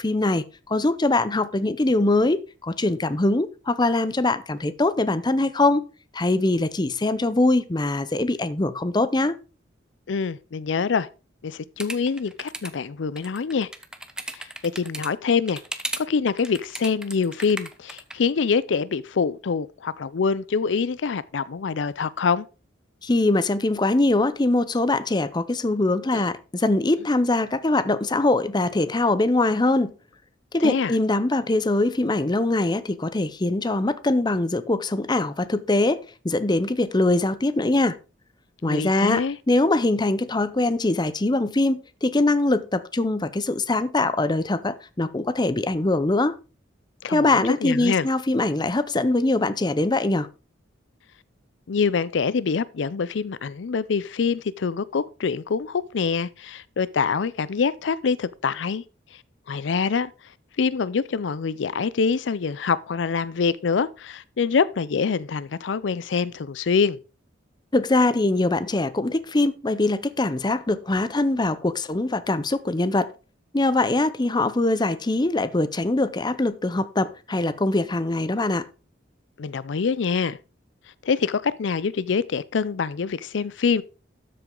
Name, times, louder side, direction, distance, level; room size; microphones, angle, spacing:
voice 1, 0.0-5.8 6.1-9.4 23.0-29.9 30.5-38.0 38.6-46.3 47.1-50.3 67.7-73.1 73.5-78.7, left 2 dB, 25° left, 0.6 m, -22 dB
voice 2, 10.1-11.1 11.4-13.7 14.3-15.6 16.0-22.5 26.1-26.3 30.6-30.9 38.6-39.4 47.0-48.1 51.7-58.8 59.1-59.2 59.5-60.1 60.6-67.0 79.4-80.4 81.0-83.8, left 5 dB, 75° left, 0.5 m, -25 dB
sound 1, 11.8-12.7 13.2-15.1 15.5-16.0 16.3-18.2, right 1 dB, 5° right, 0.9 m, -34 dB
13.0 x 7.7 x 3.8 m
head